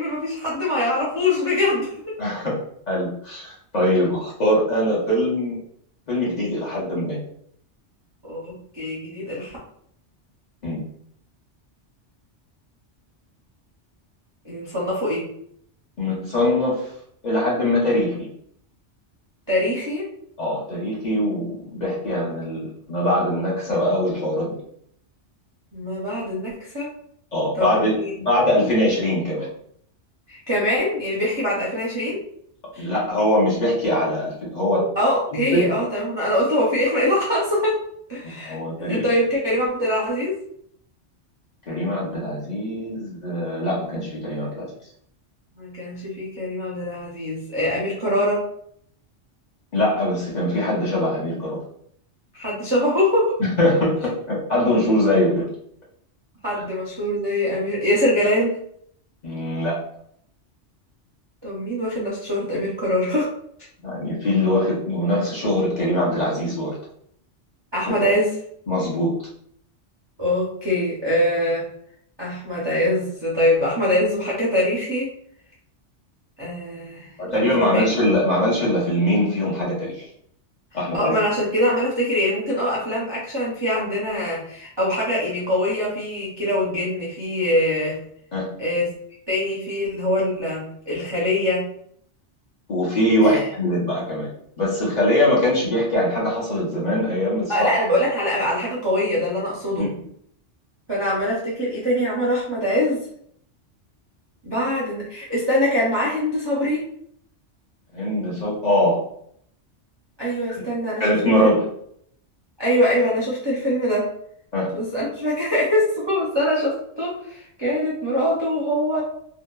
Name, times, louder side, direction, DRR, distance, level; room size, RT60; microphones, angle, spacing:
voice 1, 0.0-2.1 8.2-9.6 14.4-15.3 19.5-20.0 25.7-26.9 27.5-28.1 30.3-32.2 32.7-32.9 35.0-37.8 38.1-40.4 45.6-48.5 52.3-53.3 56.4-58.6 61.4-63.3 67.7-68.4 70.2-71.7 72.2-75.1 76.4-77.8 80.7-88.0 88.6-88.8 89.3-91.7 93.2-93.5 97.5-99.9 100.9-103.0 104.4-106.9 110.2-111.1 111.4-111.5 112.6-114.1 114.7-119.0, left 1 dB, 35° right, -7 dB, 0.4 m, -23 dB
voice 2, 2.2-2.6 2.9-5.6 6.1-7.2 10.6-10.8 16.0-16.9 17.2-18.3 20.4-24.5 27.3-29.5 32.8-34.9 35.5-35.7 38.2-39.0 41.7-44.7 49.7-51.6 53.4-55.5 59.2-59.8 63.8-66.8 68.7-69.1 77.2-80.1 80.7-81.1 88.3-88.5 92.7-94.3 94.6-97.7 99.8-100.0 107.9-109.0 110.6-110.7 111.0-111.6 114.5-114.7, left 1 dB, 45° left, -6 dB, 0.7 m, -22 dB
2.7 x 2.2 x 2.2 m, 0.67 s
omnidirectional pair, 1.2 m